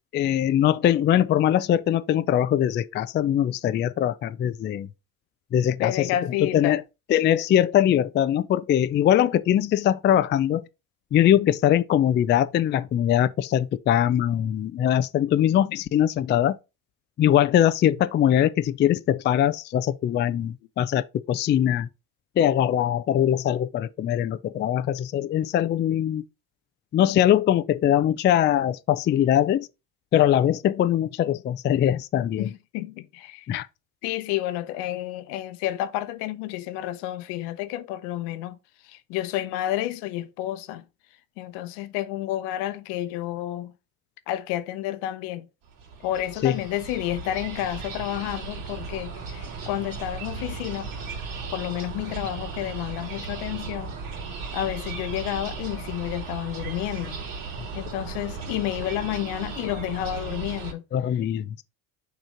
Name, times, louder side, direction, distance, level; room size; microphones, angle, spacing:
voice 1, 0.1-4.9 5.5-6.1 6.4-6.8 7.1-10.6 11.1-16.6 17.2-21.9 22.4-26.2 26.9-29.7 30.1-32.5 33.5-33.7 46.4-46.6 57.6-57.7 60.9-61.6, left 11 dB, 25° left, 0.4 m, -22 dB
voice 2, 5.8-6.8 32.4-33.5 34.0-38.6 38.8-40.8 41.4-43.7 44.3-45.5 46.0-50.9 51.5-54.0 54.5-57.2 57.7-60.8, left 13 dB, 70° left, 0.8 m, -30 dB
sound 1, 45.6-60.7, right 4 dB, 50° right, 2.2 m, -36 dB
6.4 x 3.0 x 4.9 m
hypercardioid pair, 75°, 43 cm